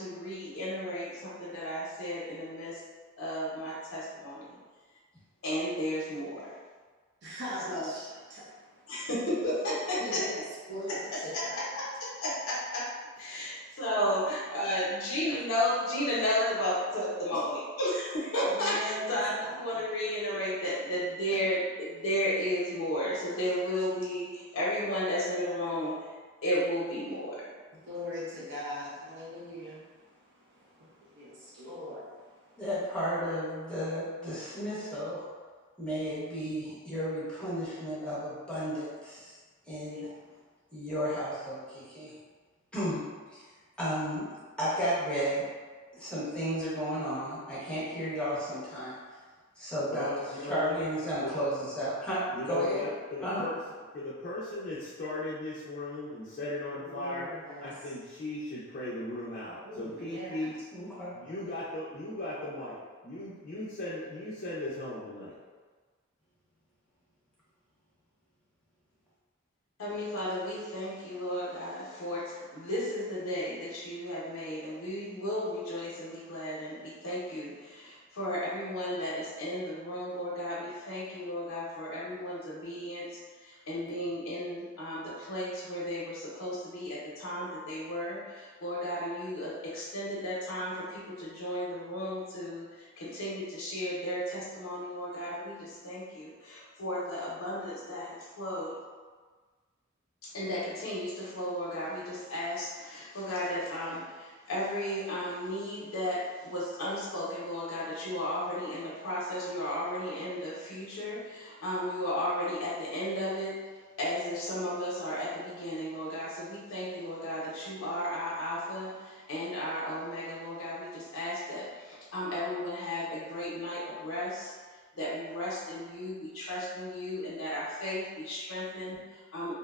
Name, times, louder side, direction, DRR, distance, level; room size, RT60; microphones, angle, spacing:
voice 1, 0.0-2.8 3.2-4.6 5.4-6.5 7.7-7.9 8.9-10.2 11.3-12.9 13.2-26.1 26.4-27.5 69.8-83.1 83.4-98.8 100.2-113.6 114.0-124.5 124.9-129.5, left 1 dB, 90° left, -6 dB, 0.6 m, -34 dB
voice 2, 7.2-8.9 10.0-10.3 10.7-11.6 13.3-13.4 14.7-14.8 16.4-16.5 17.0-17.4 18.5-19.8 27.8-32.6 39.7-40.4 56.8-57.8 59.6-60.5, equal, 60° right, -7 dB, 0.6 m, -41 dB
voice 3, 32.6-35.2 35.8-39.3 39.7-40.1 40.7-42.1 42.7-43.0 43.8-44.3 44.6-45.5 45.9-48.9 49.6-50.1 50.5-52.2 52.4-52.8 53.2-53.4 60.7-61.1, equal, 5° left, -11 dB, 0.7 m, -33 dB
voice 4, 49.9-50.8 51.2-51.4 52.3-53.6 53.9-57.2 57.6-60.6 61.1-65.4, left 2 dB, 45° left, -8 dB, 0.4 m, -37 dB
2.7 x 2.0 x 2.3 m, 1.4 s
head